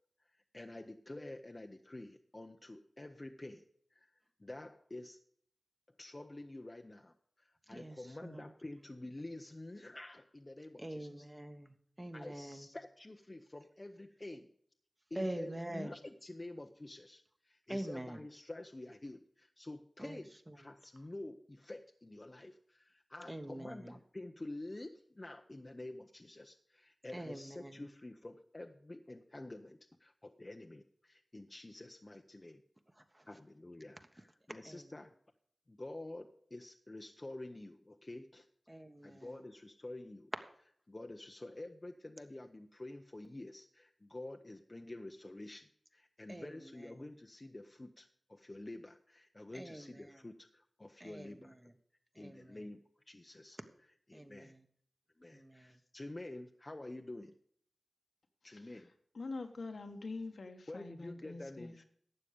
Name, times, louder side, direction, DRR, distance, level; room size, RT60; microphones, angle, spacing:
voice 1, 0.2-3.6 3.9-4.1 4.4-5.2 6.0-11.2 12.1-14.5 15.1-32.6 33.3-35.1 35.7-38.5 39.0-40.3 40.9-51.5 52.2-52.8 53.1-53.6 54.1-54.5 55.2-57.3 58.4-58.9 60.7-61.8, left 2 dB, 30° left, 4 dB, 0.7 m, -49 dB
voice 2, 7.7-8.5 10.8-12.7 15.1-16.0 17.7-18.2 20.0-20.2 20.5-20.6 23.3-24.0 27.1-27.9 33.0-33.3 34.6-35.0 38.7-39.5 46.3-47.1 49.5-50.2 51.0-51.7 52.1-52.7 54.1-54.6 55.3-55.8, right 1 dB, 20° right, 7 dB, 1.2 m, -45 dB
voice 3, 59.1-61.7, left 3 dB, 80° left, 5 dB, 1.4 m, -44 dB
12.5 x 8.2 x 5.0 m, 0.63 s
wide cardioid pair, 75°, 0 cm